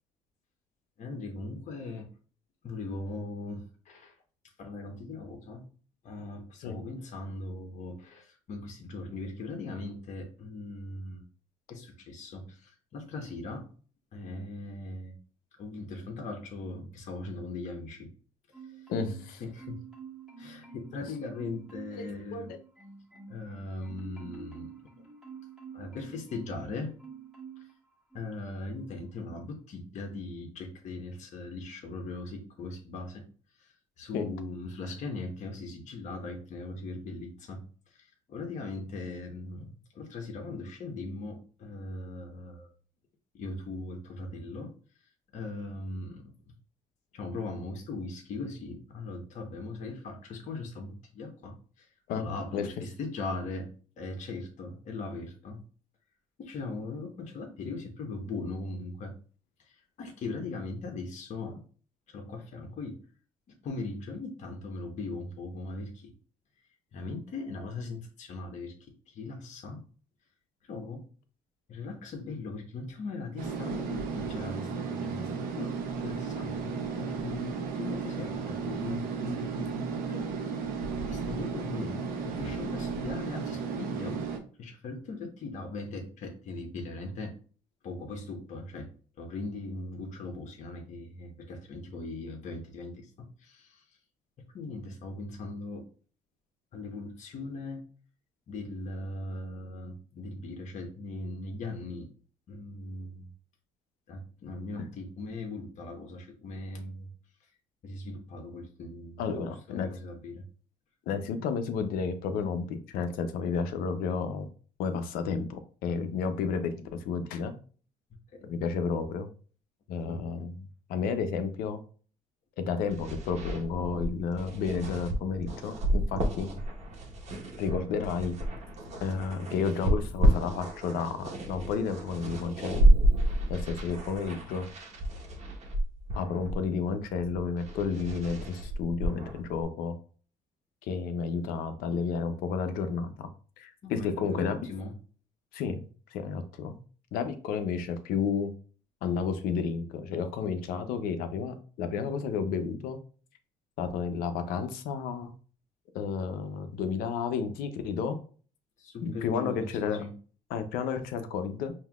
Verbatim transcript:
Andri, comunque volevo parlare con te di una cosa. Eh, stavo Sì, pensando in questi giorni, perché praticamente mh, che è successo? L'altra sera eh, ho vinto il fantacalcio che stavo facendo con degli amici. mm, E praticamente ehm, eh, per festeggiare eh, niente, una bottiglia di Jack Daniels liscio, proprio secco, così base, sì, su- sulla scrivania così sigillata che teneva così per bellezza. Praticamente mh, l'altra sera quando scendemmo, eh, io, tu e tuo fratello, ehm, diciamo, provammo questo whisky così, allora ho detto, vabbè, mo sai che faccio? Siccome c'è questa bottiglia qua, mo ah, la apro per nel senso, festeggiare, eh, certo, e l'ho aperta. E ci siamo ho cominciato a bere così, è proprio buono comunque. Al che praticamente adesso, ce l'ho qua a fianco, io, il pomeriggio ogni tanto me lo bevo un poco, ma perché? Veramente è una cosa sensazionale perché ti rilassa, però il relax è bello perché non ti fa male la testa, cioè la testa non c'è, la testa proprio rilassante. Tu non ti sei accorto di questa cosa? Questo è proprio buono, riesci proprio a studiare, anzi studio, riesci a fare tutte le tue attività, ovviamente, cioè ti devi bere veramente poco, poi stop, cioè lo prendi un goccio lo posi, non è che, perché altrimenti poi ovviamente ti va in testa. E quindi niente, stavo pensando all'evoluzione del, del bere, cioè ne- negli anni, mh, a- almeno a te, come è evoluta la cosa, cioè come come si è sviluppato quel, il tuo allora, gusto nelle innanzi- cose da bere? innanzitutto a me si può dire che è proprio un hobby, cioè nel senso mi piace proprio come passatempo, è il mio hobby preferito, si può dire, Ok. mi piace proprio. Eh, a me ad esempio è da tempo che propongo il bere del pomeriggio, infatti ricorderai eh, che io già questa cosa la faccio da, da un po' di tempo con il limoncello, nel senso che il pomeriggio apro un po' di limoncello, mi metto lì mentre studio, mentre gioco, che mi aiuta ad alleviare un po' la giornata. No, ma Visto che è comunque da piccolo, ottimo. sì, sì, è ottimo. Da piccolo invece più andavo sui drink, cioè ho cominciato che la prima, la prima cosa che ho bevuto è stato nella vacanza eh, duemilaventi, credo, il Super primo anno che giovane, sì, c'era sì. ah, il primo anno che c'era il Covid,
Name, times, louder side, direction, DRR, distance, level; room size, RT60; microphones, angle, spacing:
voice 1, 1.0-2.1 2.6-4.2 4.6-5.7 6.0-11.2 11.7-13.7 14.1-15.2 15.6-18.1 18.6-18.9 19.4-19.8 20.4-22.5 23.3-24.7 25.0-25.1 25.7-26.9 27.6-27.7 28.1-33.2 33.5-42.7 43.3-46.2 47.1-53.7 54.0-55.6 56.4-59.1 59.6-61.6 62.1-63.0 63.5-66.1 66.9-68.7 69.1-69.8 70.6-71.0 71.7-80.4 81.1-84.2 84.6-87.3 87.8-88.9 89.2-94.0 94.4-95.8 96.7-97.8 98.5-102.1 102.5-103.3 104.1-107.1 107.4-107.5 107.8-110.4 118.1-118.5 120.0-120.3 143.8-144.9 158.8-160.1, left 3 dB, 55° left, 2 dB, 1.1 m, -39 dB
Marimba xylophone, 18.5-19.3 19.6-21.0 21.4-22.1 22.5-26.6 27.0-27.7 28.1-28.3, right 5 dB, 5° right, 1.8 m, -47 dB
voice 2, 18.9-19.4 22.0-22.1 22.3-22.6 34.1-34.3 52.1-52.7 109.2-109.9 111.1-114.5 114.8-117.5 118.5-119.3 119.9-120.5 120.9-121.8 122.6-126.5 127.6-128.4 129.0-132.9 133.5-134.7 136.1-140.0 140.9-143.3 143.6-144.6 145.5-146.8 147.1-148.5 149.0-153.0 153.8-155.3 155.9-158.2 159.0-160.0 160.5-161.7, left 5 dB, 80° left, 9 dB, 0.7 m, -31 dB
Moscow metro journey, 73.4-84.4, right 5 dB, 75° right, 0.9 m, -34 dB
sound 1, 122.8-139.6, right 1 dB, 50° right, 1.2 m, -29 dB
5.4 x 2.7 x 2.4 m, 0.41 s
cardioid pair, 95°, 15 cm